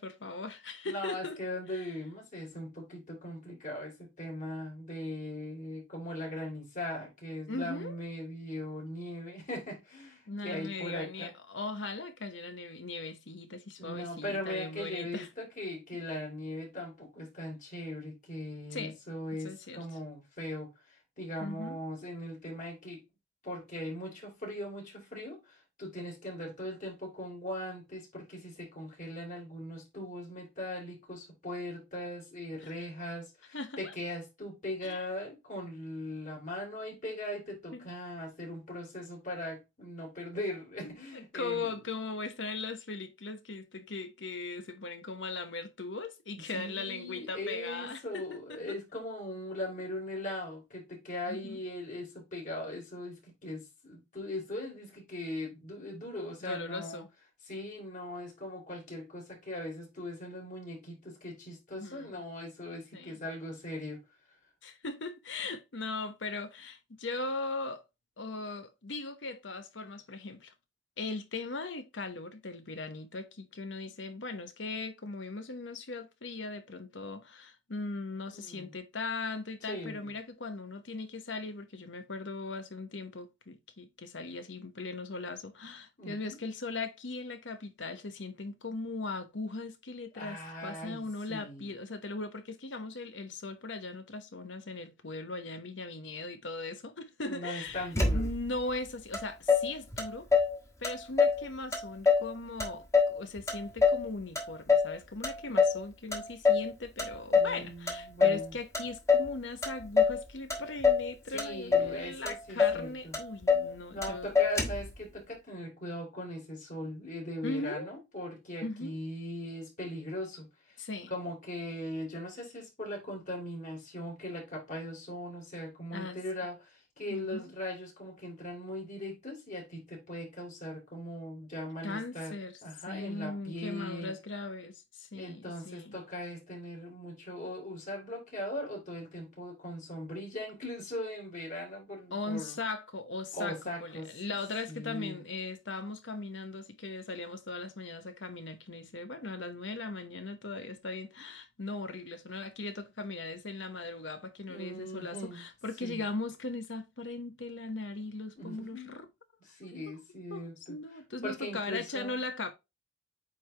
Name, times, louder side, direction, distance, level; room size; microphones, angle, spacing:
voice 1, 0.0-1.4 1.7-1.8 7.5-8.0 10.3-15.3 18.7-19.0 19.4-19.8 21.4-21.8 32.6-32.7 33.5-33.9 34.8-35.0 37.7-37.9 40.8-48.6 51.3-51.6 56.4-57.1 61.7-62.2 62.9-63.1 64.6-67.8 68.2-70.5 71.0-100.3 100.8-114.3 117.4-117.9 118.6-119.0 120.8-121.1 125.9-126.2 127.1-127.4 131.8-132.6 132.9-136.0 142.1-159.1 160.3-162.5, left 3 dB, 90° left, 1.0 m, -39 dB
voice 2, 0.8-11.3 13.8-20.7 21.2-23.0 23.4-41.7 46.3-57.0 57.5-64.0 78.3-78.7 79.7-80.1 86.0-86.4 90.1-91.7 97.2-98.3 107.3-108.6 111.3-113.2 113.9-120.8 121.1-132.3 132.6-134.1 135.1-142.6 143.3-144.1 144.7-145.2 154.5-155.4 155.8-156.0 158.4-159.0 159.4-160.8 161.2-162.2, left 1 dB, 45° left, 3.1 m, -40 dB
Motor vehicle (road), 97.9-98.6 99.1-99.2 99.5-100.6 100.8-101.4 101.7-102.3 102.6-104.1 104.3-104.9 105.2-105.8 106.1-106.7 107.0-107.6 107.9-108.5 108.7-109.3 109.6-110.2 110.5-111.1 111.4-112.0 112.3-112.4 112.6-112.8 113.1-113.7 114.0-114.1 114.3-114.9, left 5 dB, 15° left, 1.4 m, -25 dB
8.5 x 3.3 x 3.4 m
head